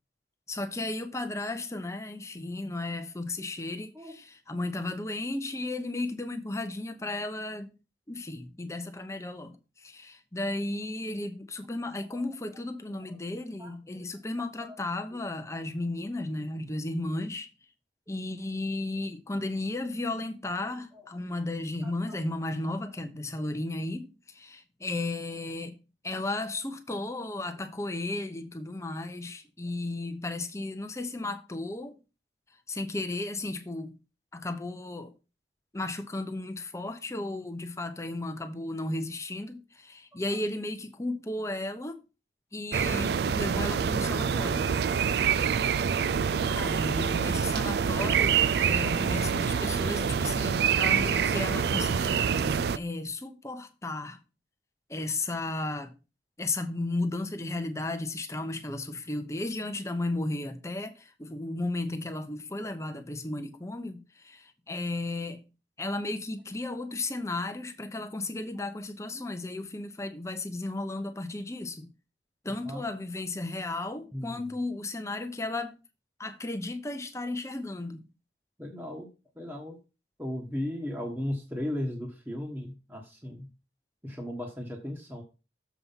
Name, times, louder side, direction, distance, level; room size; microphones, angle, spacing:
voice 1, 0.5-7.7 8.1-17.5 18.1-25.8 26.0-32.0 32.7-33.9 34.3-35.1 35.7-42.0 42.5-44.7 46.5-54.2 54.9-55.9 56.4-65.4 65.8-71.9 72.4-75.8 76.2-78.0, left 2 dB, 15° left, 0.8 m, -34 dB
voice 2, 13.6-14.0 21.8-22.2 23.4-23.5 68.6-68.7 69.1-69.2 72.7-72.8 74.1-74.5 78.6-79.1 79.4-79.8 80.2-83.5 84.0-85.2, left 1 dB, 10° right, 1.3 m, -36 dB
sound 1, 42.7-52.8, right 7 dB, 60° right, 0.3 m, -26 dB
7.2 x 4.7 x 5.6 m
head